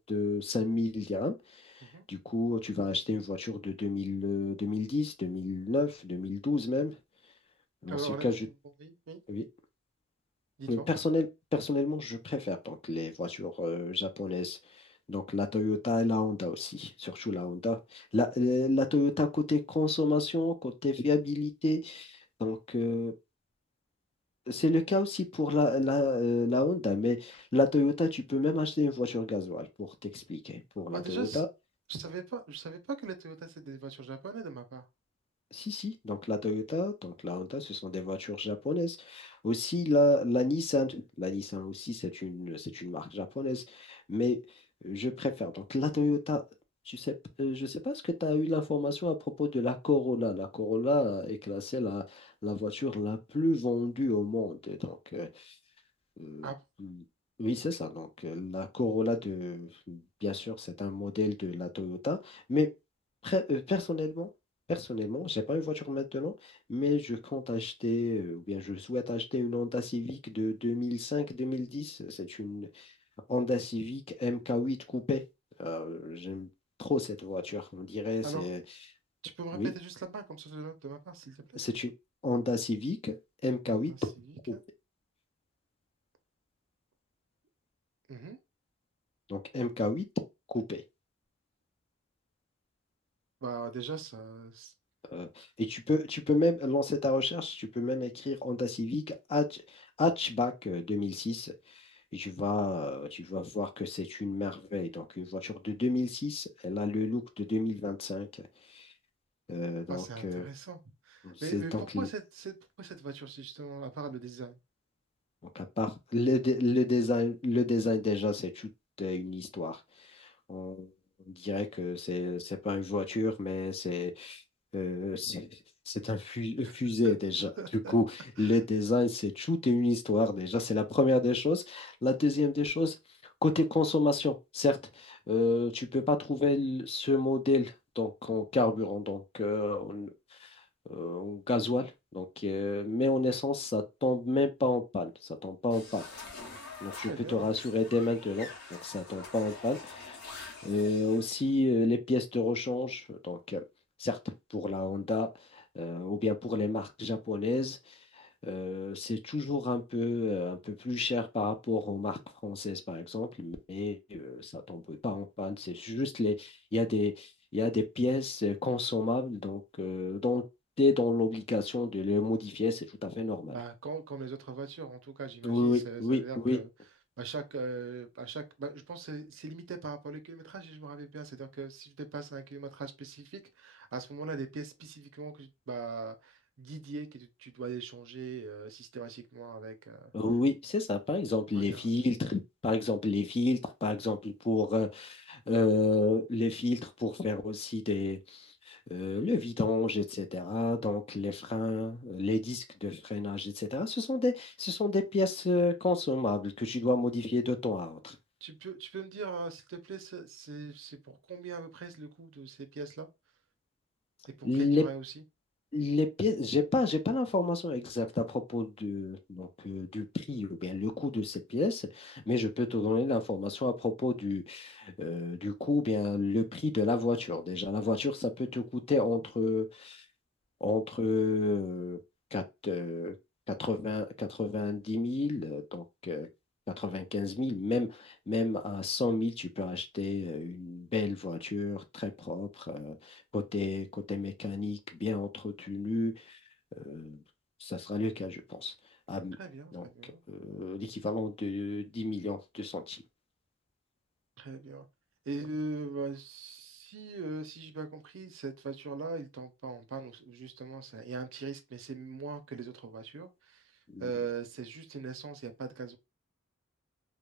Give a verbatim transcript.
de cinq mille dirhams. Mhm. Du coup, tu vas acheter une voiture de deux mille, euh, deux mille dix, deux mille neuf, deux mille douze même. Dans ce Alors là, cas, je... oui, oui, oui. Euh, dites-moi. Personnel, personnellement, je préfère donc les voitures euh, japonaises. Donc la Toyota et la Honda aussi, surtout la Honda. La, euh, la Toyota côté consommation, côté fiabilité. Donc euh, c'est le cas aussi pour la, la, euh, la Honda, mais la Toyota, tu peux même acheter une voiture gasoil pour t'expliquer. Pour la Ah, déjà, c- Toyota, je savais pas, je savais pas que la Toyota c'est des voitures japonaises de ma part. si, si, donc la Toyota, donc la Honda, ce sont des voitures japonaises. Aussi la, la Nissan, la Nissan aussi, c'est une, c'est une marque japonaise, mais euh, je préfère. Donc la Toyota, tu sais, euh, je ne sais pas ce que tu as eu l'information à propos de la Corolla. La Corolla est classée la, la voiture la plus vendue au monde. Donc, euh, euh, Ah, oui, c'est ça. Donc, euh, la Corolla, de, bien sûr, c'est un modèle de la Toyota. Mais pré- euh, personnellement, personnellement, j'ai pas une voiture maintenant, mais je compte acheter, euh, ou bien je souhaite acheter une Honda Civic de deux mille cinq-deux mille dix. C'est une Honda Civic M K huit coupé. Euh, j'aime trop cette voiture. On dirait, alors, c'est, tu peux me répéter oui, juste la fin comme ça de, de ma part, s'il te plaît? c'est une Honda Civic M K Un huit Civic. coupé. Mhm. Donc M K huit coupé. Bah déjà ça. Euh, et tu peux, tu peux même lancer ta recherche, tu peux même écrire Honda Civic hatch- hatchback euh, deux mille six et tu vas, euh, tu vas voir que c'est une merveille. Donc une voiture de deux mille six, elle a le look de deux mille vingt-cinq. Euh, Ah, c'est donc euh, intéressant. Mais, c'est mais donc, pourquoi l- cette, cette, pourquoi cette voiture, c'est justement à part le design? donc à part le, dé- le design, le design déjà, c'est toute euh, une histoire. On, on dirait que c'est, c'est pas une voiture, mais c'est Euh, c'est c'est un fu- fusée déjà. Du coup, le design, c'est toute une histoire déjà. C'est la première des choses. La deuxième des choses, côté consommation, certes, euh, tu peux pas trouver le- ce modèle donc, en carburant, donc euh, en, euh, en gasoil. Donc, euh, mais en essence, ça tombe même pas en panne. Ça tombe pas en panne. Donc, je Très peux te bien. rassurer dès maintenant. Donc, ça tombe pas en panne. Euh, aussi, euh, les pièces de rechange, donc euh, certes pour la Honda euh, ou bien pour les marques japonaises, euh, c'est toujours un peu, euh, un peu plus cher par rapport aux marques françaises, par exemple, mais euh, ça tombe pas en panne. C'est juste les, il y a des, il y a des pièces euh, consommables, donc euh, dont tu es dans l'obligation de les modifier, c'est tout à fait normal. Bah, comme, comme les autres voitures, en tout cas, j'imagine, Oui, ça, ça veut oui, dire oui, que à chaque, euh, à chaque bah, je pense que c'est c'est limité par rapport au kilométrage, si je me rappelle bien. C'est-à-dire que si je dépasse un kilométrage spécifique, à ce moment-là, des pièces spécifiquement que, bah, dédiées que tu, tu dois les changer euh, systématiquement avec. euh, oui, c'est ça. Par exemple, les Ouais, filtres, par exemple, les filtres, par exemple, pour euh, euh, les filtres pour faire aussi des, euh, le vidange, et cetera. Donc, les freins, euh, les disques de freinage, et cetera. Ce sont des, ce sont des pièces euh, consommables que tu dois modifier de temps à autre. Tu peux, tu peux me dire, euh, s'il te plaît, c'est c'est- c'est pour combien à peu près le coût de ces pièces-là? Et pour quelle durée Les, aussi? les pièces, j'ai pas, j'ai pas l'information exacte à propos de, donc, euh, du prix ou bien le coût de ces pièces, mais je peux te donner l'information à propos du, euh, du coût, ou bien le prix de la voiture. Déjà, la voiture, ça peut te coûter entre entre euh, quatre- euh, quatre-vingts quatre-vingt-dix mille, euh, donc euh, quatre-vingt-quinze mille, même, même à cent mille, tu peux acheter euh, une belle voiture très propre, euh, côté, côté mécanique, bien entretenue. euh, Ça sera le cas, je pense. Ah, Très bien, très donc, bien, euh, l'équivalent de dix millions de centimes. très bien. Et euh, bah, si, euh, si j'ai bien compris, cette voiture-là, il tombe pas en panne, ou justement, ça- il y a un petit risque, mais c'est moins que les autres voitures. Euh, c'est juste une essence, il n'y a pas de gaz.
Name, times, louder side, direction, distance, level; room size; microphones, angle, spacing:
voice 1, 0.0-1.4 1.6-6.9 7.8-8.5 9.3-9.4 10.7-14.6 15.1-23.1 24.5-31.5 35.5-44.4 44.8-46.4 46.9-55.5 56.2-56.5 56.8-57.0 57.4-62.7 63.2-64.3 64.7-72.9 73.3-75.2 75.6-76.5 76.8-78.6 79.5-79.7 81.6-81.9 82.2-83.2 83.4-83.9 84.5-84.6 89.3-90.1 90.5-90.8 95.1-101.5 102.1-108.3 108.7-108.9 109.5-110.5 111.2-112.1 115.5-118.7 119.0-119.8 120.2-120.9 121.3-124.4 124.7-125.6 125.9-127.5 127.9-133.0 133.4-140.1 140.4-140.5 140.9-145.1 145.4-146.0 146.8-150.2 150.6-153.6 154.0-154.2 154.5-170.4 170.8-173.6 175.4-176.6 190.1-208.2 214.4-214.8 215.7-230.0 230.6-232.0 232.3-233.2 233.5-236.3 236.8-246.4 246.8-247.2 247.6-248.7 249.1-249.4 249.7-249.9 250.3-253.0 263.9-264.1, left 2 dB, 30° left, 0.3 m, -31 dB
voice 2, 7.9-8.5 8.8-9.2 10.6-10.9 30.8-31.4 31.9-34.8 56.4-56.6 78.2-78.5 79.4-81.6 83.7-84.0 84.3-84.6 88.1-88.4 93.4-94.7 109.9-110.8 111.1-114.6 126.6-126.7 127.0-127.9 128.4-128.5 147.1-147.5 173.4-176.7 177.2-190.1 191.5-192.0 208.4-213.1 214.4-215.1 229.2-229.3 249.4-250.2 254.4-254.9 255.3-263.6 264.0-266.0, right 4 dB, 75° right, 0.5 m, -40 dB
sound 1, 145.7-151.4, left 3 dB, 55° left, 0.7 m, -46 dB
2.2 x 2.0 x 2.9 m
head